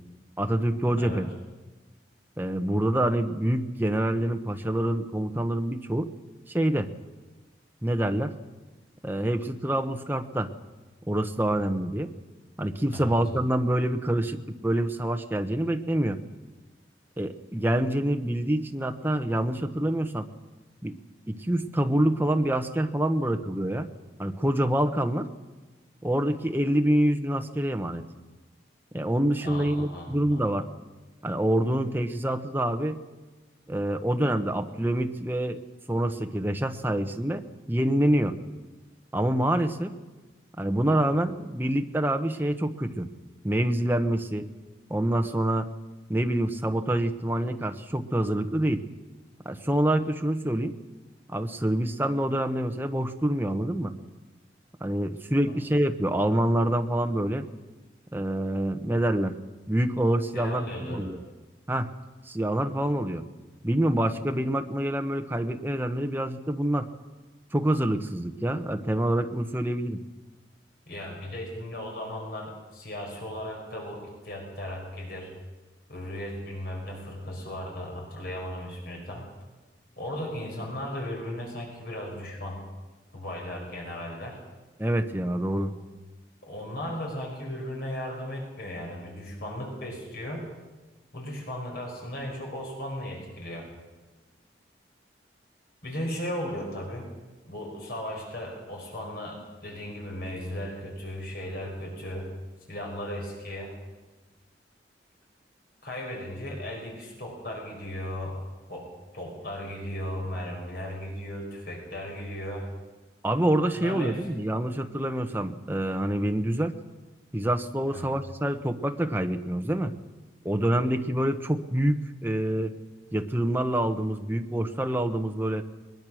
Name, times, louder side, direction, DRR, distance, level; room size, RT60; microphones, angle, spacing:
voice 1, 0.4-1.3 2.4-6.1 6.5-6.9 7.8-8.3 9.0-10.5 11.1-12.1 12.6-16.2 17.2-20.3 20.8-21.0 21.3-23.9 24.2-25.3 26.0-28.0 28.9-30.7 31.2-33.0 33.7-35.6 35.9-37.4 37.7-38.4 39.1-39.9 40.6-43.1 43.4-44.5 44.9-45.7 46.1-48.8 49.4-50.8 51.3-53.9 54.8-57.5 58.1-59.3 59.7-61.2 61.7-61.9 62.3-63.3 63.6-66.9 67.5-70.0 84.8-85.7 113.2-116.7 117.3-119.9 120.4-122.7 123.1-125.6, right 1 dB, 10° right, 6 dB, 1.1 m, -26 dB
voice 2, 29.4-30.4 55.5-55.6 60.3-61.0 70.9-75.3 75.9-79.3 80.0-82.6 83.1-84.4 86.4-90.4 91.1-93.7 95.8-97.1 97.5-102.3 102.7-103.7 105.8-108.4 108.7-108.9 109.1-112.7 113.7-114.2 117.9-118.1, left 1 dB, 55° left, 0 dB, 5.1 m, -36 dB
21.5 x 21.0 x 6.4 m, 1.2 s
head